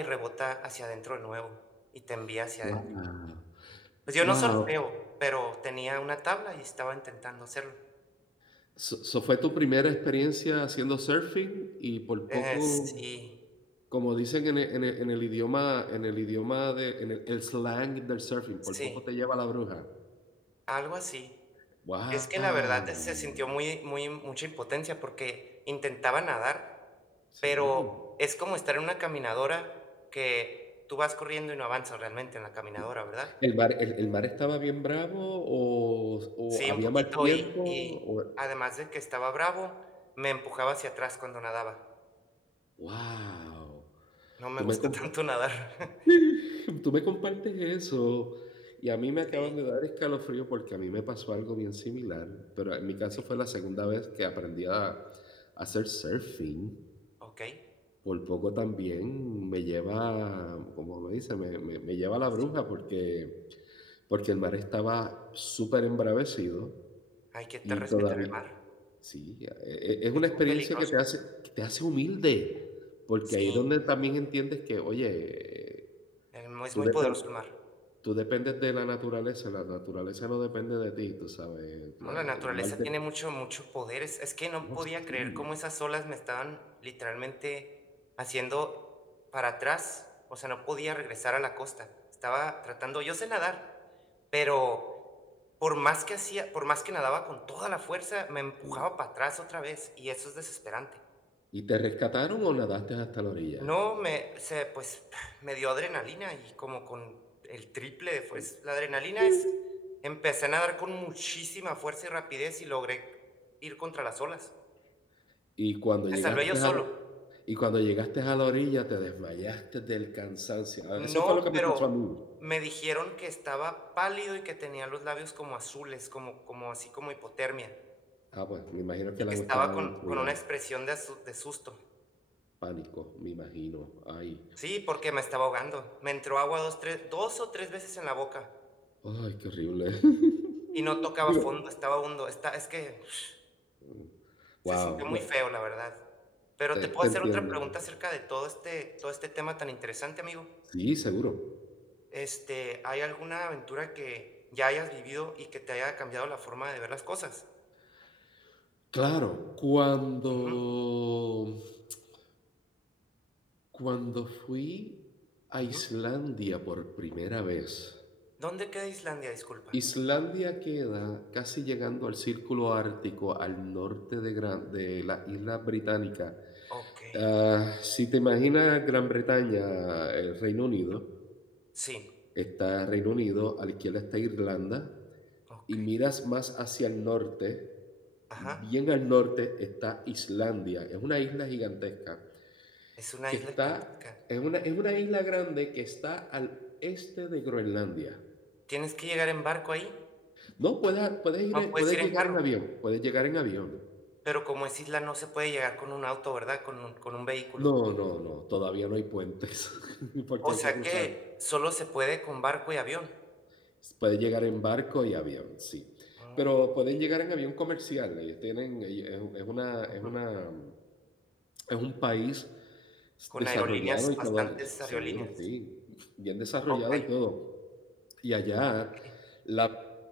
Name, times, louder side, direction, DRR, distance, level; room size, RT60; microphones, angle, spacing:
voice 1, 0.0-1.5 2.1-2.8 4.1-4.9 5.2-7.7 12.3-13.3 18.7-19.0 20.7-21.3 22.1-25.4 25.7-26.7 27.4-27.9 28.2-29.7 30.1-30.5 30.9-33.3 36.5-36.8 37.1-37.9 38.4-39.7 40.2-41.8 44.4-45.9 49.3-49.5 57.2-57.6 62.4-62.5 67.3-68.4 70.5-70.9 73.4-73.6 76.3-77.4 82.0-87.6 88.2-88.8 89.3-90.0 90.3-91.9 92.2-93.6 94.3-94.9 95.6-100.9 103.6-107.1 107.4-109.3 110.0-113.1 113.6-114.5 116.1-116.9 120.9-121.9 122.4-127.7 129.3-131.8 134.6-138.5 140.8-143.4 144.7-146.0 146.6-150.5 152.1-154.3 154.5-157.4 160.4-160.5 165.7-165.8 168.4-169.7 176.7-177.2 181.8-182.1 185.5-185.9 188.3-188.6 193.0-193.7 198.7-199.9 201.5-202.4 204.2-207.7 210.4-213.1 216.2-216.4 220.0-220.1 223.3-225.3 226.7-227.0, equal, ahead, 10 dB, 1.1 m, -34 dB
voice 2, 2.6-3.9 4.2-4.7 8.8-12.9 13.9-19.8 21.9-23.4 27.3-27.9 33.2-38.3 42.8-43.8 44.6-45.0 46.1-48.3 48.6-55.0 55.3-56.7 58.0-63.3 63.7-66.7 67.6-68.3 69.0-71.2 71.6-72.5 73.1-75.8 76.7-77.1 78.0-82.9 84.6-84.8 85.1-85.4 98.6-98.8 101.5-103.7 108.3-108.4 109.2-109.5 115.6-116.8 117.5-122.1 128.3-130.3 132.6-134.4 139.0-141.5 143.8-144.1 144.6-145.2 146.7-147.6 150.7-151.4 158.0-158.1 158.9-161.6 163.7-164.9 165.5-168.0 169.7-181.0 182.4-184.9 185.7-187.6 188.4-192.2 193.3-193.9 194.3-196.6 196.8-198.2 200.4-203.8 207.6-211.1 214.0-216.1 216.4-220.7 221.7-222.4 223.3-224.6 224.9-225.7 226.2-227.3 228.2-229.7, left 1 dB, 25° left, 11 dB, 0.9 m, -31 dB
25.5 x 15.5 x 6.8 m, 1.5 s
head